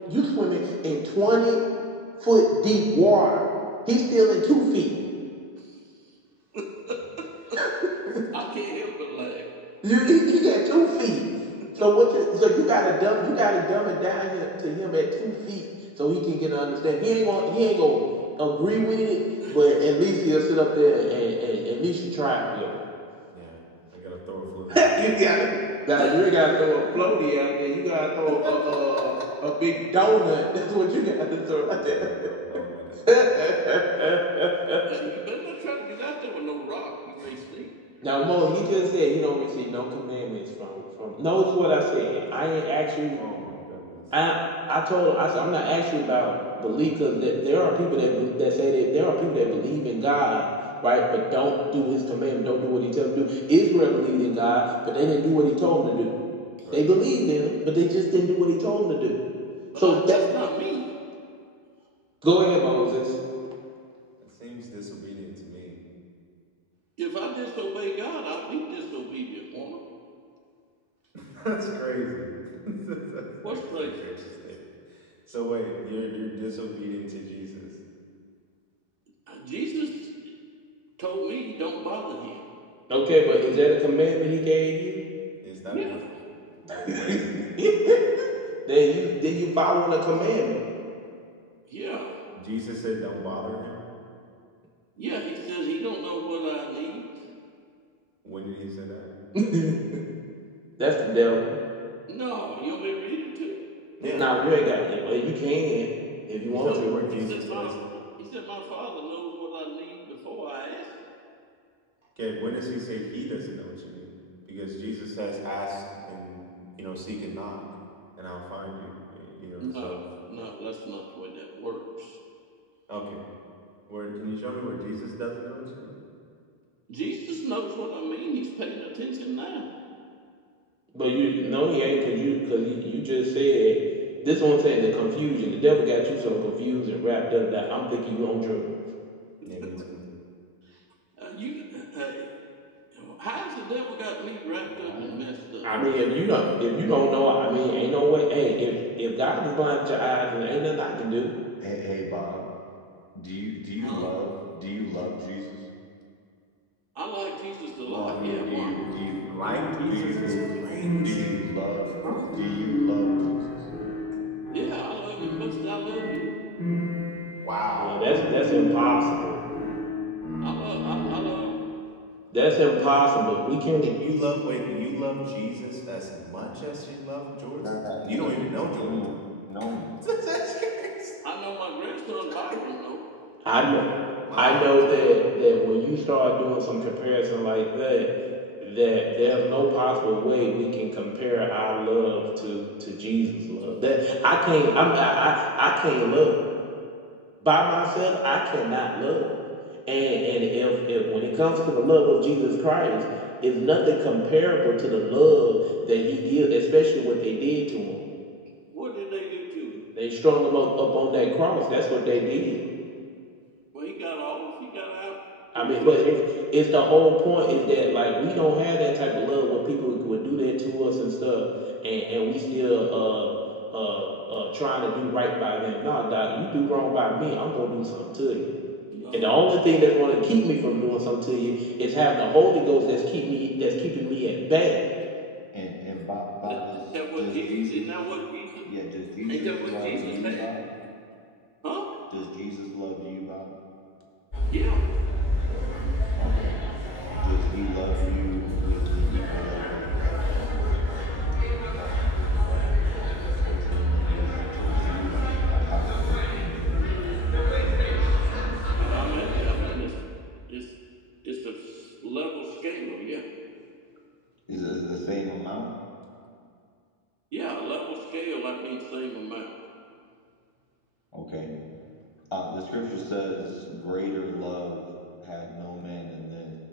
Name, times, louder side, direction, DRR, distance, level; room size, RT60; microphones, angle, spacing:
voice 1, 0.1-1.6 2.2-3.4 3.9-4.9 7.6-7.7 8.1-8.2 9.8-11.3 11.8-15.6 16.0-18.0 18.4-19.2 19.5-22.8 24.7-25.5 25.9-29.1 29.4-32.4 33.1-34.8 38.0-43.2 44.1-44.4 44.7-50.5 50.8-56.2 56.7-59.1 59.8-60.2 62.2-63.2 82.9-85.0 86.7-88.3 88.7-90.6 99.3-100.0 100.8-101.6 104.0-105.9 106.3-106.9 130.9-133.8 134.2-138.7 145.6-151.3 167.8-169.4 172.3-173.9 183.4-183.8 184.3-188.1 188.6-196.4 197.4-199.4 199.9-203.0 203.4-208.0 210.0-212.6 215.5-216.2 216.5-221.5 221.8-223.4 223.7-228.6 229.1-234.8, equal, 5° right, -3 dB, 0.9 m, -23 dB
voice 2, 5.6-6.2 6.5-7.7 8.3-9.5 10.0-10.2 11.6-11.9 19.4-19.6 26.0-26.6 28.3-28.4 34.9-37.7 56.6-56.7 59.7-60.9 67.0-69.8 73.4-74.1 79.3-80.3 81.0-82.4 85.7-86.4 88.5-88.7 91.7-92.3 95.0-97.3 102.1-103.7 106.4-110.9 119.6-122.2 126.9-129.7 139.4-139.7 140.7-140.8 141.2-142.3 142.9-145.7 153.8-154.1 157.0-158.7 162.0-162.3 164.5-166.4 170.4-171.7 178.2-178.3 181.2-183.0 201.5-201.6 208.7-209.8 213.7-215.2 215.6-216.0 228.9-229.3 236.4-236.6 236.9-238.7 239.3-240.5 241.6-241.9 244.5-244.9 258.8-260.0 260.5-260.7 261.2-263.3 267.3-269.6, right 2 dB, 65° right, 1 dB, 0.9 m, -33 dB
voice 3, 23.9-25.1 28.3-29.3 31.7-33.0 37.2-37.3 43.2-44.0 56.6-56.8 64.4-65.8 71.1-72.3 72.7-74.1 74.4-74.6 74.9-77.7 85.4-85.8 86.7-87.3 92.4-93.9 98.2-99.1 104.0-104.2 106.5-107.7 112.2-114.1 114.5-116.4 116.8-117.6 118.2-118.9 119.2-120.0 122.9-123.2 123.9-125.9 139.5-140.0 159.3-161.5 162.1-162.2 167.4-168.0 174.0-177.8 178.0-179.0 180.0-181.1 182.1-182.6 184.2-184.7, equal, 45° right, -2 dB, 1.7 m, -33 dB
voice 4, 144.7-145.2 145.7-145.9 151.6-152.5 153.1-155.7 157.9-159.3 159.9-160.5 161.0-162.1 162.4-163.7 177.6-178.3 178.7-179.1 179.5-179.9 235.5-236.8 237.2-237.9 238.6-240.7 242.1-243.6 246.2-246.7 247.1-253.0 253.4-256.9 264.5-265.7 271.1-271.6 272.3-274.9 275.2-276.6, left 1 dB, 30° left, -3 dB, 0.9 m, -33 dB
sound 1, 158.0-171.6, left 2 dB, 75° left, 2.6 m, -30 dB
sound 2, 244.3-259.7, equal, 50° left, 1.2 m, -25 dB
16.0 x 6.0 x 2.3 m, 2.2 s
omnidirectional pair, 1.0 m